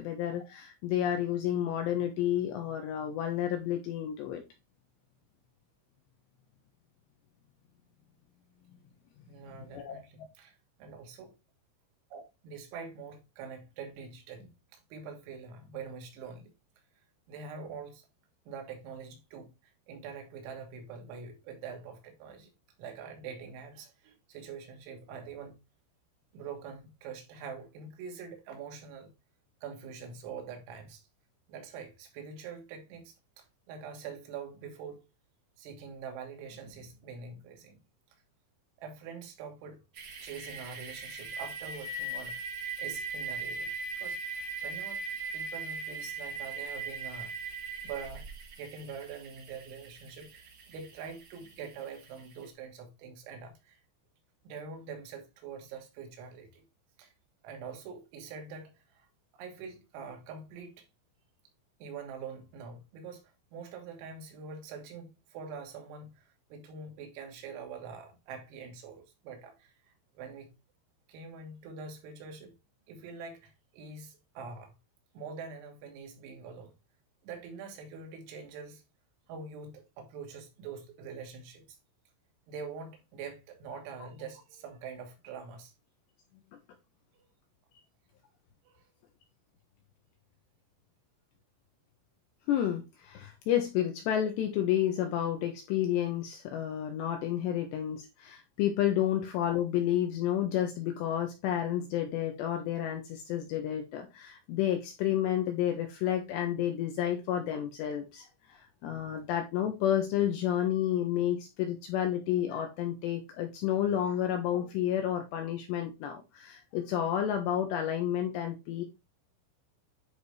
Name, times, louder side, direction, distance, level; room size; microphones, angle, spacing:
voice 1, 0.0-4.4 9.6-10.0 86.5-86.6 92.5-118.8, left 11 dB, 80° left, 2.6 m, -30 dB
voice 2, 9.3-11.4 12.1-16.5 17.3-18.0 18.5-22.5 22.8-25.6 26.3-29.1 29.6-31.0 31.5-35.1 35.6-37.8 38.8-39.8 40.2-42.4 42.8-45.0 45.3-47.5 47.8-48.3 48.6-53.8 54.4-56.6 57.0-57.1 57.4-59.1 59.3-60.9 61.8-70.6 71.1-72.5 72.9-74.7 75.1-76.7 77.2-78.8 79.3-81.8 82.5-85.7 87.1-87.2 88.6-88.9, right 5 dB, 85° right, 4.2 m, -45 dB
sound 1, 39.9-52.4, right 4 dB, 55° right, 2.4 m, -40 dB
9.9 x 4.1 x 3.2 m
omnidirectional pair, 5.9 m